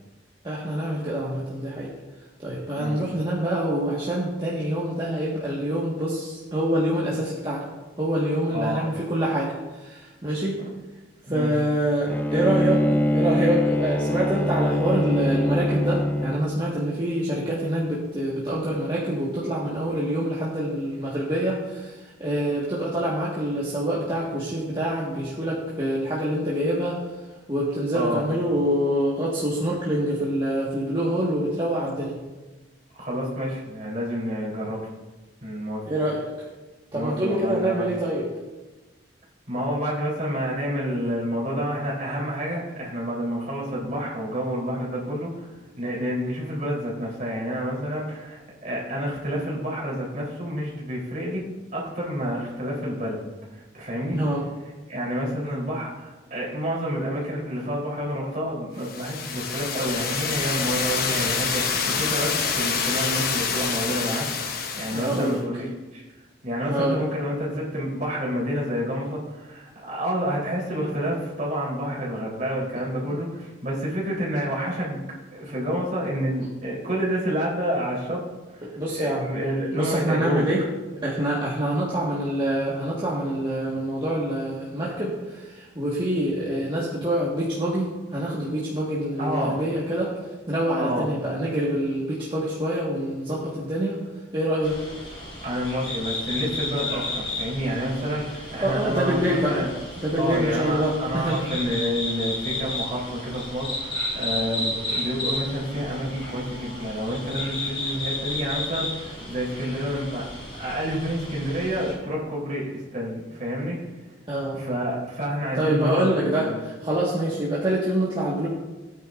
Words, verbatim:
احنا نعمل كده عامة، دي حقيقة. طيب هنروح ننام بقى، وعشان تاني يوم ده هيبقى اليوم، بص هو اليوم الأساسي بتاعنا، هو اليوم اللي هنعمل اه. فيه كل حاجة. ماشي. فا ايه رأيك ايه رأيك آه، سمعت انت على حوار ال- المراكب ده؟ يعني انا سمعت ان في شركات هناك بت... بتأجر مراكب، وبتطلع من اول اليوم لحد المغربية. آه، بتبقى طالع معاك السواق بتاعك والشيف بتاعك، بيشوي لك آه، الحاجة اللي انت جايبها، وبتنزلوا اه تعملوا غطس وسنوركلينج في ال- في البلو هول، وبتروق على الدنيا. خلاص ماشي، يعني لازم نجربها. موافق. ايه رأيك؟ طب ما موافق تقولي كده هنعمل ايه والله. طيب؟ ما هو بعد مثلا ما نعمل الموضوع ده، احنا اهم حاجه احنا بعد ما نخلص البحر وجو البحر ده كله، ن- ن- نشوف البلد ذات نفسها. يعني انا مثلا، آه، انا اختلاف البحر ذات نفسه مش بيفرق لي اكتر ما اختلاف البلد. تفهمني؟ اه. يعني مثلا البحر، آه، معظم الاماكن اللي فيها البحر انا رحتها ما بحسش باختلاف قوي. يعني هي هي الميه هي هي بس كده، بس الاختلاف الناس اللي بتبقى موجوده معاك. يعني مثلا هقول ما لك تقوليش، يعني مثلا انت هقول ممكن لك لو انت نزلت بحر مدينه زي جمصة، اه هتحس باختلاف طبعا بحر الغردقه والكلام ده كله. بس فكره ان هيوحشك في جمصة ان ال- كل الناس اللي قاعده على الشط، بص يا عم، آه، اللي بص هم احنا هنعمل بيتاجروا. ايه. احنا احنا هنطلع من ال هنطلع من ال من موضوع ال- المركب. وفي آه، ناس بتوع بيتش باجي، هناخد البيتش باجي اه. الذهبية كده، نروق على الدنيا اه بقى، نجري بالبيتش باجي شوية ونظبط الدنيا. ايه رأيك؟ انا موافق، بس نلف البلد اكتر فاهمني. يعني مثلا اه احنا اه، انا ده اعرف بالليل ان، بقى، ده اه بالليل ان يعني شاء انا الله. انا اعرف ان ان في كام محافظه كده في مصر، آم، بيبقوا مثلا فيها اماكن كويسه جدا. يعني لو انت نازل تنزل الحته دي، يعني مثلا زي اسكندريه، انت اقل من اسكندريه تروح كوبري ستانلي فاهمني. ف... اه. فاحنا عايزين طيب هقول نظبط لك ده، ال... خلاص ماشي، يبقى تالت يوم نطلع على البلو.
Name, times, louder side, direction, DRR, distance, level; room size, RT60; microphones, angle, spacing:
voice 1, 0.4-1.9 2.4-7.6 8.0-10.6 11.3-12.8 13.1-27.0 27.5-32.2 35.8-36.2 36.9-38.2 54.1-54.4 64.9-65.3 66.6-67.0 78.6-79.3 79.7-80.6 81.0-90.1 90.5-94.0 94.3-94.8 98.6-99.5 100.0-101.4 114.3-114.8 115.5-116.5 116.8-118.5, right 1 dB, 25° right, -7 dB, 1.6 m, -26 dB
voice 2, 8.5-8.8 11.3-11.5 27.9-28.2 32.9-34.8 35.4-35.8 36.9-37.9 39.5-45.5 45.8-51.4 51.7-53.2 53.5-54.2 54.9-66.0 66.4-78.2 78.5-80.4 89.2-89.6 90.7-91.1 95.4-99.7 100.2-110.3 110.6-113.8 114.6-116.6, equal, 40° right, -4 dB, 3.7 m, -29 dB
Bowed string instrument, 12.1-16.7, left 1 dB, 10° left, 0.3 m, -24 dB
sound 1, 58.8-65.4, left 5 dB, 50° left, 0.9 m, -27 dB
sound 2, 94.6-111.9, left 1 dB, 25° left, 4.2 m, -33 dB
17.0 x 9.3 x 2.6 m, 1.2 s
head